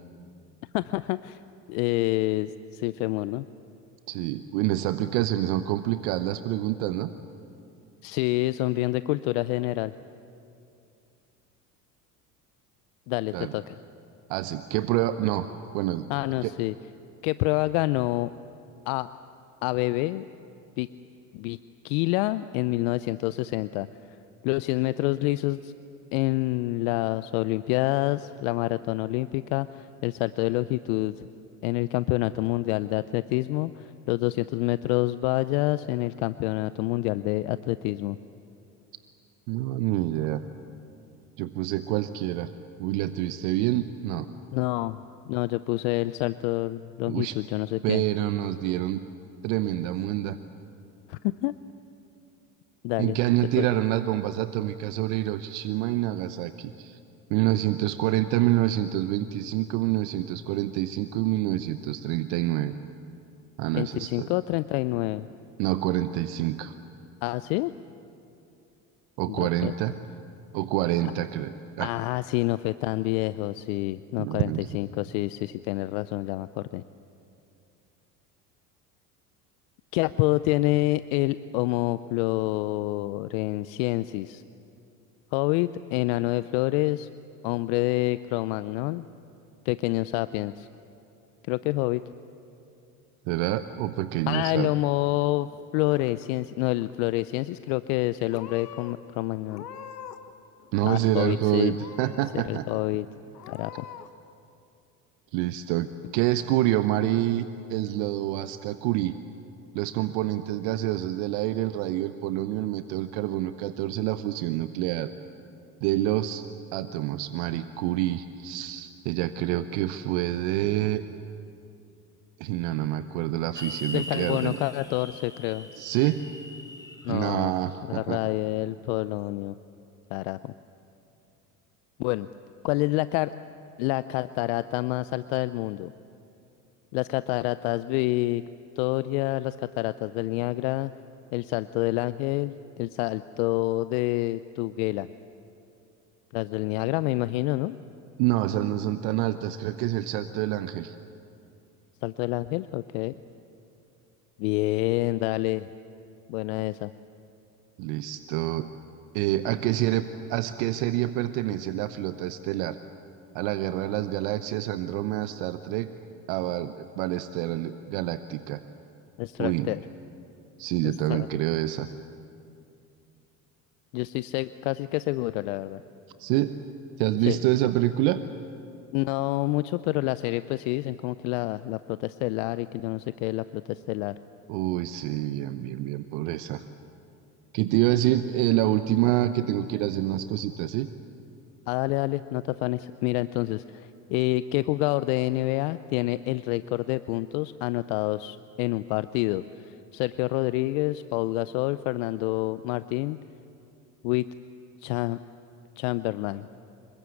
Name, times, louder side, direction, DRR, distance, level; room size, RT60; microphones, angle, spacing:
voice 1, 0.7-1.4 1.7-3.5 8.0-9.9 13.1-13.8 16.1-16.7 17.2-18.3 18.9-19.1 19.6-20.2 20.8-20.9 21.3-21.6 21.8-24.2 24.4-25.7 26.1-31.3 31.6-38.2 44.5-45.0 45.3-48.0 51.1-51.5 52.8-53.1 53.6-53.7 63.7-65.3 67.2-67.7 69.3-69.7 71.8-76.8 79.9-84.4 85.3-87.1 87.4-89.0 89.6-90.7 91.5-92.0 94.3-95.5 95.7-99.7 100.8-101.7 102.3-103.1 103.5-103.9 123.9-125.7 127.0-127.5 127.9-129.5 130.1-130.5 132.0-132.3 132.6-133.3 133.8-135.9 136.9-138.4 138.8-140.9 141.3-145.1 146.3-147.7 152.0-153.1 154.4-155.7 156.3-156.9 169.2-169.8 170.8-171.3 173.9-175.8 177.3-177.4 178.9-184.2 191.7-203.2 204.0-204.3 204.8-205.2 205.8-206.5, left 19 dB, 65° left, 15 dB, 0.7 m, -27 dB
voice 2, 4.1-7.1 13.3-13.5 14.3-15.5 15.7-16.1 16.4-16.5 39.5-40.4 41.4-42.5 42.8-44.3 47.1-47.4 47.8-49.0 49.4-50.4 53.0-57.0 57.3-62.7 63.6-64.3 65.6-66.7 69.2-69.9 70.5-71.9 74.2-74.7 93.3-94.7 100.7-102.6 105.3-105.9 106.1-109.2 109.7-115.1 115.8-121.0 122.4-124.6 125.8-126.2 127.1-128.2 148.2-150.9 157.8-158.7 159.1-162.8 163.3-165.9 166.3-168.6 169.4-169.7 170.6-171.9 176.2-176.5 177.0-178.2 184.5-186.6 187.5-190.9, right 14 dB, 65° right, 11 dB, 1.0 m, -27 dB
Purr / Meow, 95.5-96.4 96.7-97.2 97.9-98.1 98.3-98.9 99.4-100.3 100.6-101.3 101.7-102.3 102.8-102.9 103.3-104.1, left 9 dB, 90° left, 1.3 m, -44 dB
sound 1, 123.6-127.7, left 2 dB, 10° left, 4.3 m, -41 dB
26.0 x 23.0 x 8.4 m, 2.6 s
hypercardioid pair, 75°, 45 cm